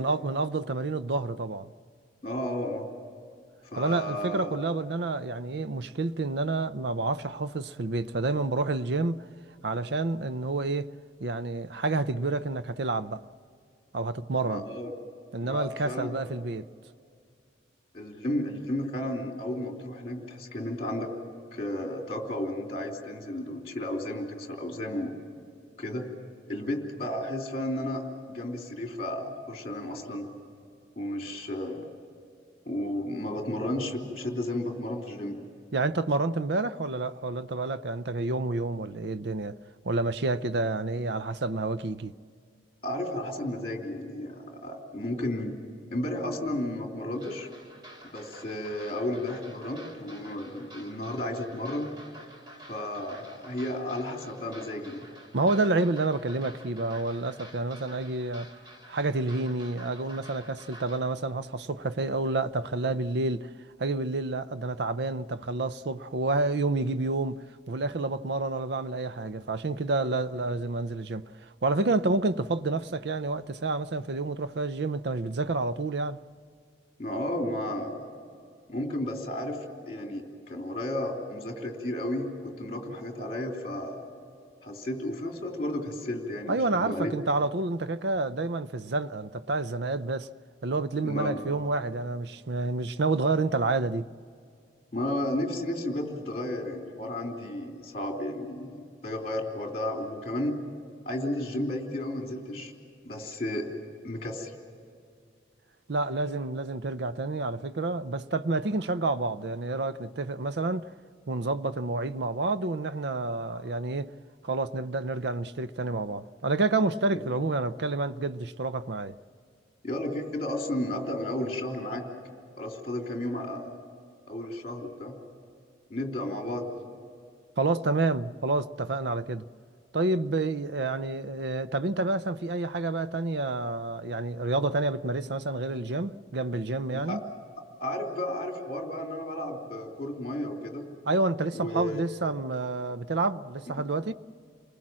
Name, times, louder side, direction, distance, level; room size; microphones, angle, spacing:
voice 1, 0.0-1.7 3.8-9.3 9.6-10.9 11.2-13.2 13.9-14.7 15.3-16.7 35.7-39.6 39.8-42.1 55.3-58.5 58.9-63.5 63.8-71.3 71.6-76.2 86.5-90.3 90.6-94.1 105.9-110.9 111.3-114.1 114.4-119.2 127.6-129.5 129.9-137.2 141.1-144.1, right 3 dB, 65° right, 0.6 m, -29 dB
voice 2, 2.2-2.9 3.6-4.6 14.4-14.9 15.4-16.1 17.9-21.1 21.5-25.2 25.8-26.1 26.5-30.3 31.0-31.9 32.6-35.4 42.8-45.5 45.9-47.5 48.1-51.9 52.7-55.1 77.0-78.1 78.7-84.1 84.6-87.1 91.0-91.4 94.9-100.6 101.0-102.7 103.0-103.7 104.0-104.5 117.1-117.2 119.8-122.0 122.5-123.8 124.3-125.1 125.9-126.7 136.9-137.2 137.8-140.9 141.5-142.0, left 1 dB, 30° left, 3.2 m, -33 dB
sound 1, 47.1-61.0, right 1 dB, 25° right, 3.3 m, -50 dB
28.5 x 20.0 x 7.5 m
head